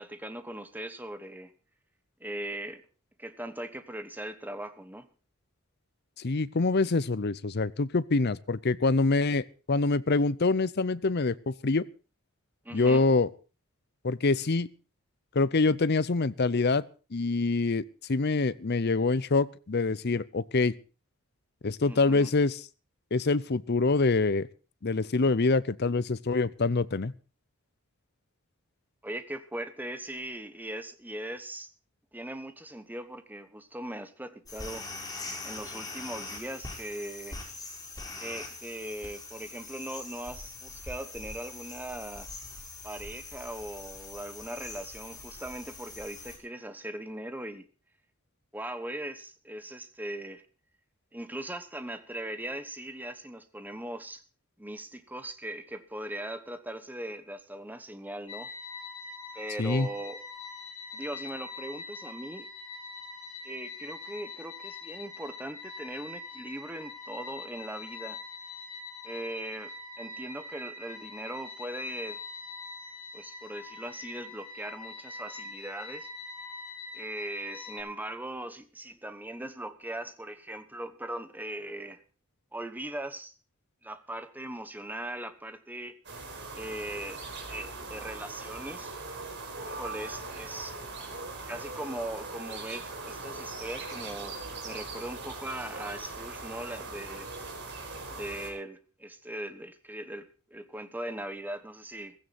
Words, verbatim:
platicando con ustedes sobre eh, qué tanto hay que priorizar el trabajo, ¿no? Sí, ¿cómo ves eso, Luis? O sea, ¿tú qué opinas? Porque cuando me, cuando me preguntó, honestamente me dejó frío. Uh-huh. Yo, porque sí, creo que yo tenía su mentalidad y sí me, me llegó en shock de decir, ok, esto uh-huh. tal vez es, es el futuro de, del estilo de vida que tal vez estoy optando a tener. Oye, qué fuerte es, sí, y es, y es, tiene mucho sentido porque justo me has platicado en los últimos días que, que, que por ejemplo, no, no has buscado tener alguna pareja o alguna relación justamente porque ahorita quieres hacer dinero y, wow, güey, es, es este, incluso hasta me atrevería a decir ya si nos ponemos místicos que, que podría tratarse de, de hasta una señal, ¿no? Pero, sí. digo, si me lo preguntas a mí, eh, creo que creo que es bien importante tener un equilibrio en todo en la vida. Eh, entiendo que el, el dinero puede, pues por decirlo así, desbloquear muchas facilidades. Eh, sin embargo, si, si también desbloqueas, por ejemplo, perdón, eh, olvidas la parte emocional, la parte eh, de, de relaciones, híjole, es, es casi como, como ver estas historias, como me recuerda un poco a, a Scrooge, ¿no? Las de, de este, del, del, del el cuento de Navidad, no sé si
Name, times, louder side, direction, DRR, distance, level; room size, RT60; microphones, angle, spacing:
voice 1, 0.0-1.5 2.2-2.8 3.2-5.1 12.6-13.0 21.9-22.3 29.0-31.7 32.1-34.9 35.4-37.4 38.2-42.3 42.8-47.7 48.5-50.4 51.1-54.2 54.6-58.5 59.3-60.2 60.9-62.5 63.4-68.2 69.0-69.7 70.0-72.2 73.1-76.1 76.9-82.0 82.5-83.3 83.8-86.0 86.5-87.2 87.5-88.9 89.6-90.8 91.5-97.3 98.1-102.1, right 1 dB, 10° right, 10 dB, 1.2 m, -39 dB
voice 2, 6.2-11.8 12.7-13.3 14.0-14.7 15.3-16.8 17.1-20.7 21.6-22.6 23.1-24.5 24.8-27.1 59.6-59.9, left 3 dB, 50° left, 18 dB, 0.7 m, -25 dB
sound 1, 34.4-46.4, left 3 dB, 20° left, 4.5 m, -43 dB
sound 2, 58.3-77.8, left 4 dB, 85° left, 7.2 m, -43 dB
sound 3, 86.0-98.5, right 3 dB, 55° right, 4.5 m, -40 dB
16.0 x 15.5 x 4.2 m, 0.35 s
head